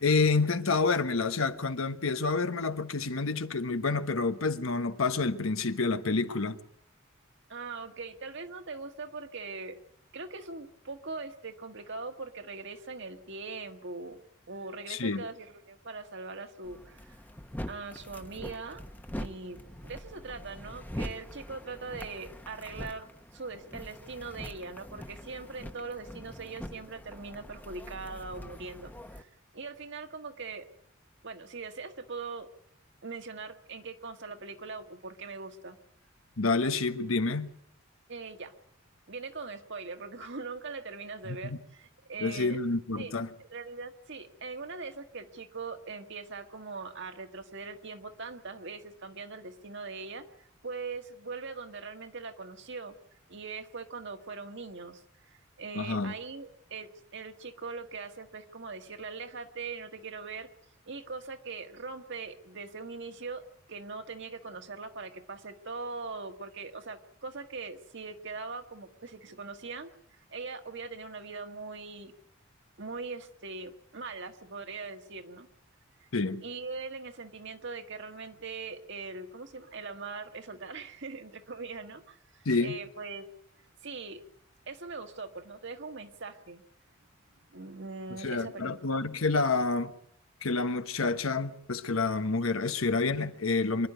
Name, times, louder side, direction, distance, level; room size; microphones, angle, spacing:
voice 1, 0.0-6.6 14.9-15.2 36.4-37.5 41.4-41.6 42.2-43.3 55.7-56.1 76.1-76.4 82.4-82.8 88.2-89.9 90.4-93.9, left 3 dB, 85° left, 1.2 m, -28 dB
voice 2, 7.5-9.8 10.1-17.2 17.7-18.8 19.2-30.7 31.2-32.5 33.0-35.8 38.1-38.5 39.1-42.6 43.0-43.1 43.4-50.2 50.6-52.9 53.3-60.5 60.9-63.4 63.7-69.9 70.2-72.1 72.8-75.5 76.0-76.1 76.4-83.3 83.8-84.2 84.6-86.6 87.5-88.7, right 4 dB, 60° right, 1.6 m, -41 dB
sound 1, 16.6-29.2, equal, 10° left, 1.0 m, -43 dB
25.0 x 11.5 x 9.3 m
head